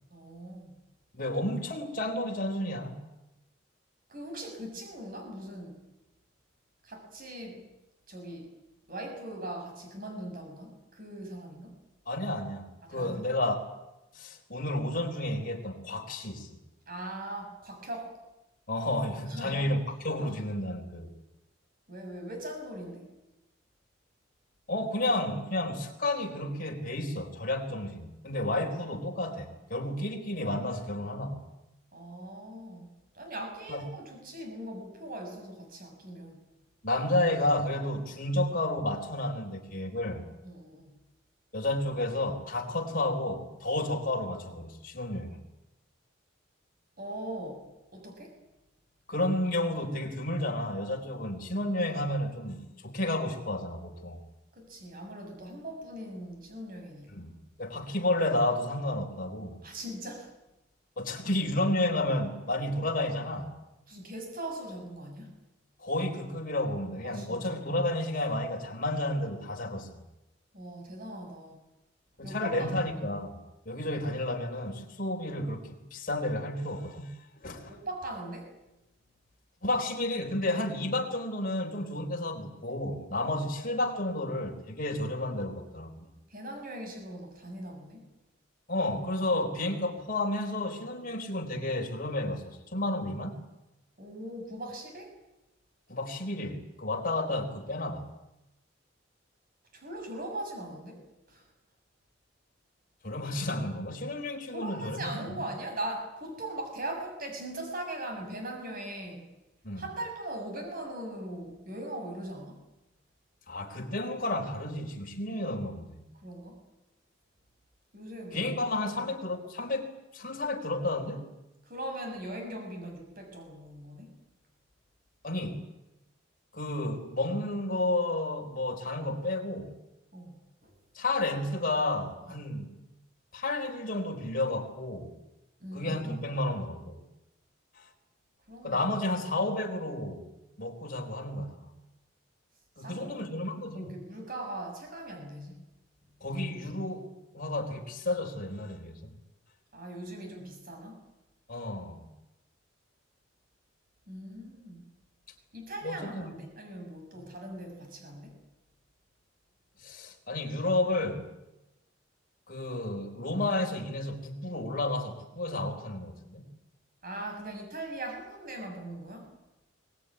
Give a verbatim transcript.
근데 엄청 짠돌이 짠순이야. 그 혹시 그 친구인가? 무슨 같이 저기 와이프가 같이 그만둔다던가? 그 사람인가? 아니야, 아니야. 아, 그 다른 사람? 내가 오늘 오전 중에 얘기했던 곽씨 있어. 아, 곽혁. 어, 자녀 이름 박혁으로 짓는다는 그. 왜, 왜, 왜 짠돌인데? 어, 그냥, 그냥 습관이 그렇게 돼 있어. 절약 정신. 근데 와이프도 똑같아. 결국 끼리끼리 만나서 결혼하나 봐. 어, 아니, 아끼는 건 좋지. 뭔가 목표가 있어서 같이 아끼면. 남자애가 그래도 중저가로 맞춰놨는데 계획을 응, 응. 여자 쪽에서 다 커트하고 더 저가로 맞춰버렸어. 신혼여행을. 어, 어떻게? 그런 경우도 되게 드물잖아. 여자 쪽은 신혼여행 하면은 좀 좋게 가고 싶어 하잖아, 보통. 그치. 아무래도 또 한 번뿐인 신혼여행이니까. 음. 근데 바퀴벌레 나와도 상관없다고. 아, 진짜? 어차피 유럽 여행 가면 많이 돌아다니잖아. 무슨 게스트하우스 잡은 거 아니야? 거의 그 급이라고 보면 돼. 아, 그냥 어차피 진짜? 돌아다니는 시간이 많으니까 잠만 자는 대로 다 잡았어. 와, 대단하다. 차를 연말만, 렌트하니까 여기저기 다니려면은 숙소비를 그렇게 비싼 데를 할 필요 없거든. 숙박 가는데? 구 박 십일 일. 근데 한 이 박 정도는 좀 좋은 데서 묵고 나머지 칠 박 정도를 되게 저렴한 데로 갔더라고. 배낭여행식으로 막 다니나 보네? 어, 그래서 비행값 포함해서 신혼여행 치고는 되게 저렴해 갔었어. 천만 원 미만? 오, 구 박 십 일? 구 박 십일 일. 그 왔다 갔다 그 빼나 봐. 별로 저렴하진 않은데? 저렴하지 않는 건가? 신혼여행 치고는 저렴하지 저렴하지 않은 거 않나? 아니야? 나 보통 막 대학교 때 진짜 싸게 가면 배낭여행 한 음. 달 동안 오백만 원으로 여행하고 이러지 않아? 아, 그때 물가랑 다르지. 지금 십 년이 넘었는데. 그런가? 요새 뭐, 비행값만 한 삼백 들었, 삼백, 삼, 사백 들었다는데? 그러면은 여행 경비가 육백 정도인 거네? 아니, 그, 먹는 거, 뭐, 자는 거 빼고, 어. 차 렌트가 한 팔 일 정도 빌려갖고, 그게 한 돈 음, 백만 원 들었고, 그 나머지 한 그러면 사, 오백으로 먹고 자고 하는 거야. 그, 그 싸네. 정도면 저렴한 거지. 거기 물가가 체감이 안 되지. 거기 유로화가 되게 비싸졌어, 옛날에 비해서. 아, 요즘이 좀 비싸나? 어, 음. 뭐, 이탈리아만 어쨌든, 간대? 아니면 뭐 또 다른 데도 같이 간대? 아니, 유럽을 그, 로마에서 인해서 북부로 올라가서 북부에서 아웃하는 거 같은데? 아, 그냥 이탈리아 한 군데만 보는 거야?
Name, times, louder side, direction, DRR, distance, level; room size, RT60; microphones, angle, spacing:
voice 1, 0.1-0.7 4.1-5.8 6.8-7.7 8.1-8.5 8.9-11.8 12.9-13.3 16.9-18.1 19.3-19.7 21.9-23.1 31.9-36.4 40.4-40.9 47.0-47.7 47.9-48.3 54.5-57.3 59.6-60.3 63.9-65.3 67.0-67.5 70.5-71.6 72.2-72.8 77.7-78.6 86.3-88.0 94.0-95.1 99.7-101.5 104.5-109.3 109.8-112.6 116.2-116.6 117.9-118.5 118.8-119.1 121.6-124.1 130.1-130.7 135.6-136.3 138.5-138.8 142.8-143.3 143.7-145.6 149.7-151.0 154.1-154.9 155.5-158.4 167.0-169.3, right 1 dB, 50° right, 3 dB, 6.7 m, -40 dB
voice 2, 1.1-3.0 12.1-13.6 14.1-16.5 18.7-21.1 24.7-31.4 33.7-33.9 36.8-40.3 41.5-45.4 49.1-54.2 57.1-57.3 57.6-59.5 61.0-63.5 65.8-70.0 72.2-73.4 73.7-77.2 77.4-77.8 79.6-86.1 88.7-93.4 95.9-98.1 103.0-105.4 109.6-109.8 113.5-116.0 118.3-121.3 125.2-125.6 126.5-129.7 130.9-132.8 133.3-135.1 135.7-137.1 137.8-137.9 138.6-140.3 140.6-141.7 142.8-144.0 146.2-147.1 147.3-149.1 151.5-152.1 155.8-156.3 157.1-157.2 159.8-161.3 162.5-166.5, left 1 dB, 50° left, 3 dB, 4.1 m, -31 dB
22.5 x 20.0 x 10.0 m, 0.95 s
head